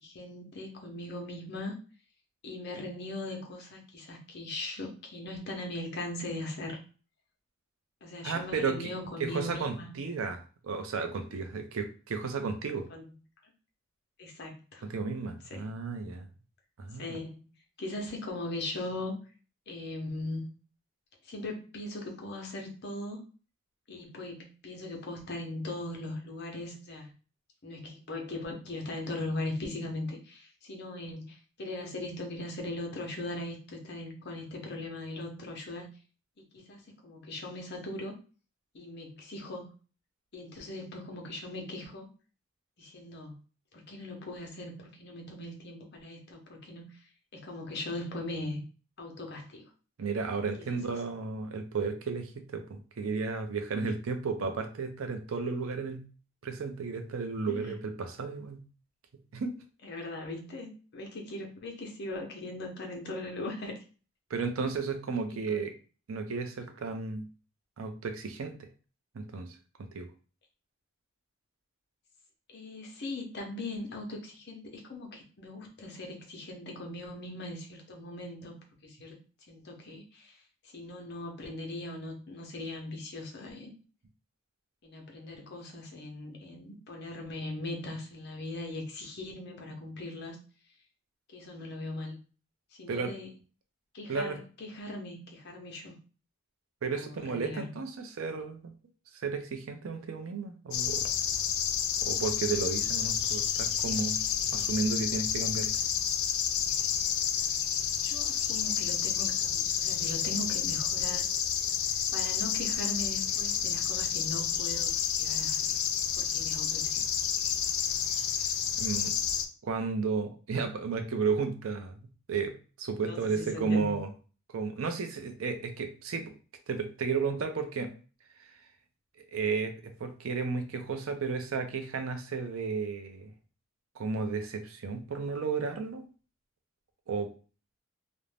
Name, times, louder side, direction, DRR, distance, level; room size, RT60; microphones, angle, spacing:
voice 1, 0.0-1.8 2.4-6.8 8.0-10.0 12.9-13.2 13.4-13.5 14.2-14.8 15.5-15.6 16.9-17.4 17.8-19.2 19.7-20.5 21.2-23.2 23.9-27.1 27.6-35.9 36.5-38.1 38.7-39.7 40.3-42.1 42.8-43.4 43.7-47.0 47.3-48.6 49.0-49.6 50.6-50.9 57.4-57.8 59.8-63.8 65.3-65.7 72.5-78.6 78.8-79.2 79.5-83.7 84.8-90.4 91.3-92.2 92.8-93.3 93.9-95.9 96.9-97.8 108.0-111.3 112.1-115.8 116.1-117.1 123.0-124.0, left 2 dB, 50° left, 1 dB, 0.7 m, -39 dB
voice 2, 8.2-8.9 9.2-12.9 14.9-16.3 16.8-17.2 50.0-56.0 56.4-58.6 59.3-59.5 64.3-65.7 66.1-67.3 67.8-68.7 69.1-69.5 69.9-70.1 92.9-93.1 94.1-94.4 96.8-98.7 99.2-101.0 102.0-104.2 104.5-105.7 118.8-119.1 119.6-122.0 122.3-124.1 124.5-126.3 126.7-127.9 129.2-133.3 134.0-136.1 137.1-137.3, right 4 dB, 75° right, 6 dB, 0.5 m, -33 dB
sound 1, 100.7-119.5, left 9 dB, 90° left, 0.4 m, -30 dB
2.5 x 2.1 x 3.2 m, 0.36 s
head